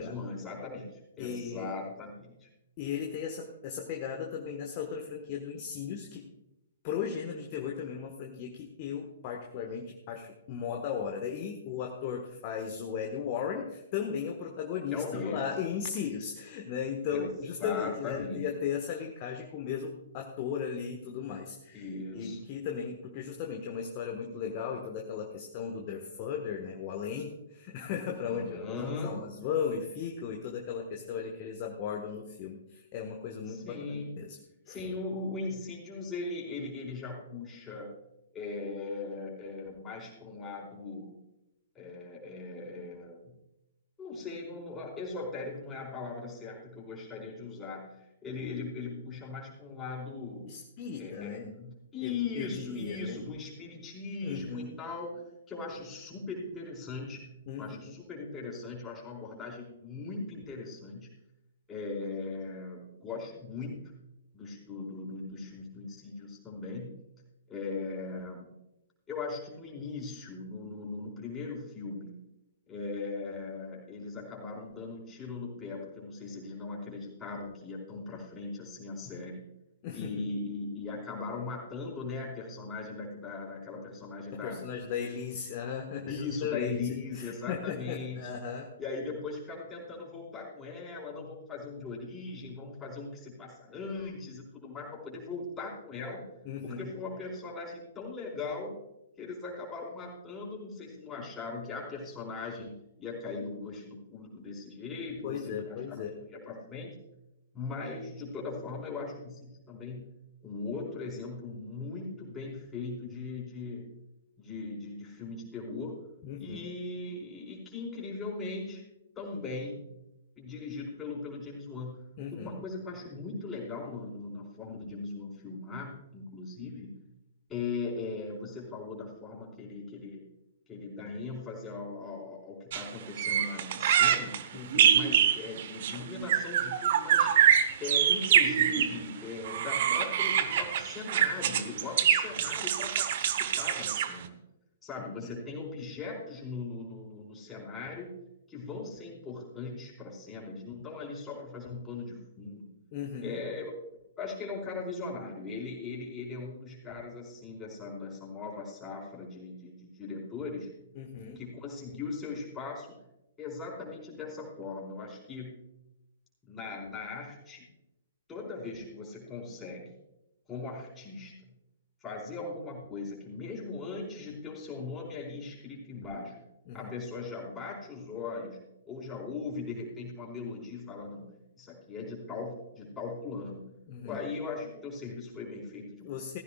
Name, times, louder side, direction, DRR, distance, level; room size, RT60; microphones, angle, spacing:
voice 1, 0.0-2.5 14.9-15.5 17.1-17.3 17.6-18.4 21.7-22.5 28.2-29.2 33.5-34.2 34.7-37.9 38.3-41.2 41.7-43.3 44.0-50.5 51.0-57.3 57.6-61.1 61.7-63.9 64.3-66.9 67.5-68.4 69.1-72.2 72.7-79.4 79.9-84.7 86.0-88.3 88.8-96.3 96.6-98.7 99.2-106.0 106.3-107.0 107.5-110.1 110.4-113.9 114.4-116.1 116.4-118.9 119.2-119.8 120.4-122.0 122.3-126.9 127.5-130.2 130.7-134.4 134.9-137.4 137.8-144.4 144.8-148.1 148.5-152.7 153.2-153.7 154.2-160.7 161.4-162.9 163.4-165.6 166.4-167.7 168.3-169.9 170.5-171.5 172.0-176.3 176.7-181.3 181.5-186.1, left 3 dB, 15° left, -4 dB, 4.6 m, -39 dB
voice 2, 1.2-1.7 2.8-6.3 6.8-21.9 22.1-34.4 34.7-34.8 50.5-51.5 52.0-53.2 54.2-54.8 57.5-58.0 79.8-80.1 84.3-88.7 96.4-96.9 105.2-106.1 116.2-116.7 122.2-122.5 134.5-134.9 145.2-145.4 152.9-153.4 160.9-161.4 176.7-176.9 183.9-184.2 186.0-186.4, left 7 dB, 35° left, 2 dB, 1.4 m, -36 dB
sound 1, 132.7-132.8 133.2-139.0 139.4-144.3, right 9 dB, 50° right, 0.9 m, -25 dB
17.5 x 15.0 x 2.4 m, 0.89 s
figure-of-eight pair, 120°, 0 cm